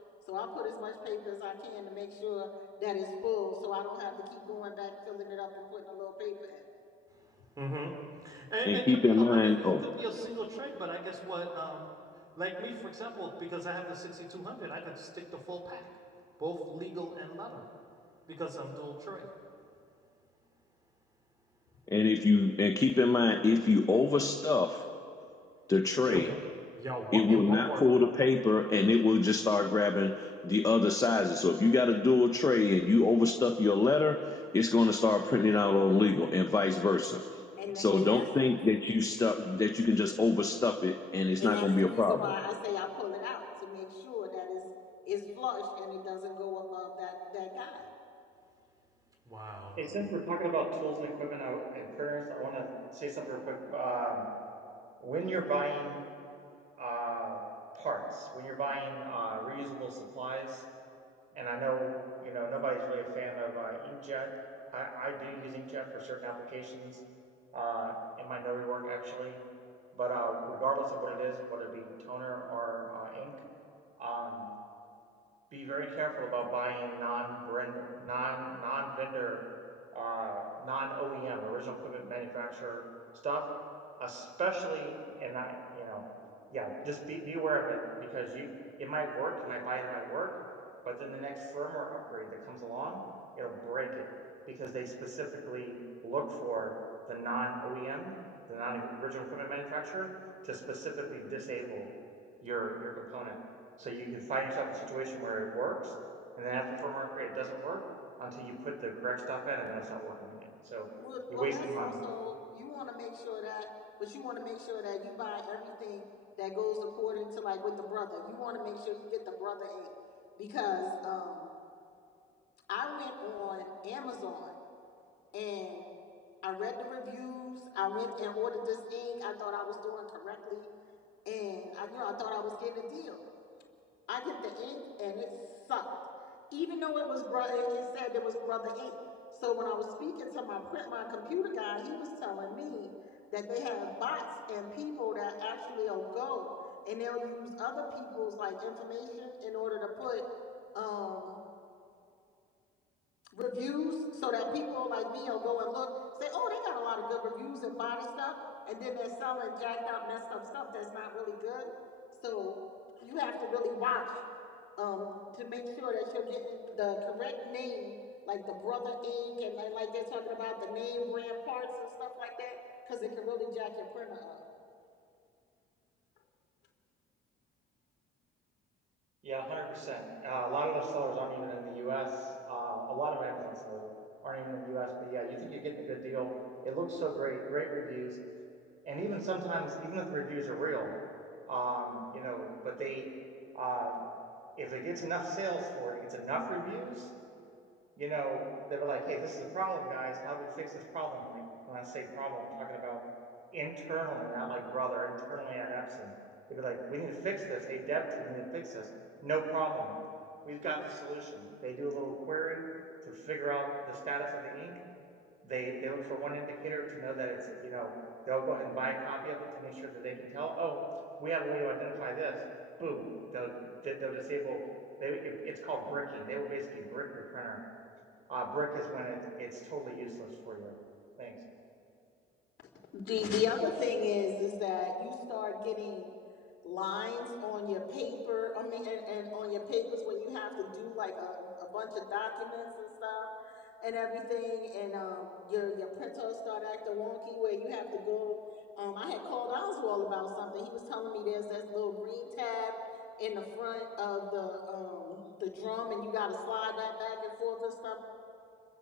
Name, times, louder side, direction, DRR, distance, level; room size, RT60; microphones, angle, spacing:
voice 1, 0.3-2.5 2.8-6.6 37.6-38.3 41.4-44.6 45.0-47.9 111.0-113.7 114.0-116.0 116.4-119.9 120.4-121.5 122.7-124.5 125.3-125.8 126.4-130.7 131.2-133.2 134.1-135.3 135.7-135.9 136.5-138.9 139.4-142.9 143.3-144.2 144.5-146.5 146.8-150.2 150.7-151.4 153.3-155.9 156.2-158.4 158.6-161.7 162.2-162.6 163.0-164.0 164.8-167.9 168.3-172.6 172.9-174.4 232.9-236.1 236.6-243.3 243.8-248.4 248.8-252.7 253.2-258.0, left 7 dB, 75° left, 3 dB, 3.5 m, -37 dB
voice 2, 7.6-11.9 12.4-15.9 16.4-17.6 18.3-19.2 26.0-26.4 26.8-27.8 49.3-49.8, right 1 dB, 20° right, 4 dB, 4.4 m, -39 dB
voice 3, 8.6-9.8 21.9-24.8 25.7-26.3 27.1-37.4 37.7-42.3, left 3 dB, 20° left, 4 dB, 1.2 m, -26 dB
voice 4, 49.8-54.3 55.0-56.0 56.8-57.4 57.7-60.6 61.3-61.9 62.2-67.0 67.5-69.4 69.9-73.3 74.0-74.5 75.5-79.4 79.9-82.8 83.2-83.5 84.0-86.0 86.5-90.3 90.8-93.0 93.4-94.1 94.5-96.8 97.1-98.1 98.5-100.1 100.4-101.9 102.4-103.4 103.8-105.9 106.4-107.8 108.2-110.9 111.3-112.0 179.2-183.9 184.2-186.4 186.6-188.2 188.8-191.0 191.5-193.1 193.5-194.0 194.6-197.1 198.0-203.1 203.5-206.1 206.5-208.9 209.2-209.9 210.4-212.6 213.0-214.7 215.4-218.0 218.3-220.9 221.2-222.4 222.8-224.7 225.0-227.6 228.3-230.7 231.2-231.4, right 3 dB, 45° right, 5 dB, 5.0 m, -37 dB
29.0 x 23.5 x 7.2 m, 2.5 s
cardioid pair, 110°, 17 cm